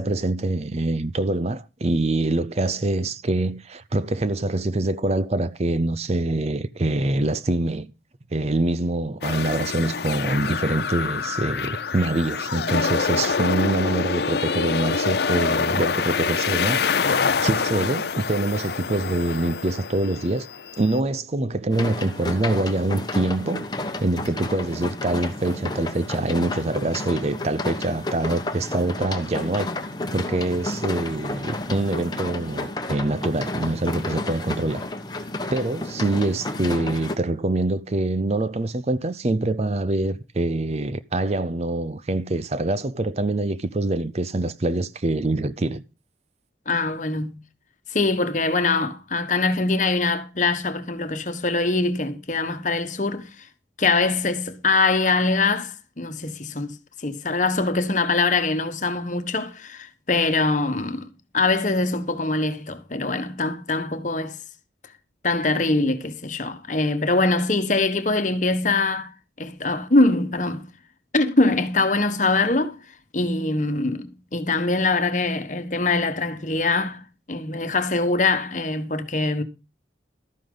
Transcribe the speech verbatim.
presente en todo el mar y lo que hace es que protege los arrecifes de coral para que no se eh, lastime eh, el mismo en abrasiones con diferentes eh, navíos. Entonces es una manera de proteger el mar, eh, de protegerse del mar. Sucede, tenemos equipos de limpieza todos los días. No es como que tenga una temporada o haya un tiempo en el que tú puedes decir tal fecha, tal fecha hay mucho sargazo y de tal fecha a tal, esta otra ya no hay, porque es eh, un evento eh, natural, no es algo que se pueda controlar. Pero sí este, te recomiendo que no lo tomes en cuenta, siempre va a haber, eh, haya o no gente de sargazo, pero también hay equipos de limpieza en las playas que lo retiran. Ah, bueno. Sí, porque bueno, acá en Argentina hay una playa, por ejemplo, que yo suelo ir, que queda más para el sur, que a veces hay algas, no sé si son, sí, sargazo, porque es una palabra que no usamos mucho, pero mm, a veces es un poco molesto, pero bueno, tam- tampoco es tan terrible, qué sé yo. Eh, pero bueno, sí, si hay equipos de limpieza, está, perdón, está bueno saberlo y, mm, y también la verdad que el tema de la tranquilidad eh, me deja segura eh, porque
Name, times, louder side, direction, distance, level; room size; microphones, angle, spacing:
voice 1, 0.0-7.9 8.3-20.5 20.8-23.6 24.0-29.7 30.1-34.8 35.5-45.8, right 2 dB, 35° right, 0.6 m, -25 dB
sound 1, 9.2-21.0, left 5 dB, 60° left, 0.6 m, -26 dB
sound 2, 21.7-37.2, left 2 dB, 25° left, 1.2 m, -31 dB
voice 2, 46.7-47.4 47.9-53.3 53.8-61.1 61.3-64.4 65.2-69.1 69.4-70.7 71.1-72.8 73.1-79.4, left 3 dB, 45° left, 1.3 m, -23 dB
13.0 x 10.0 x 3.9 m
head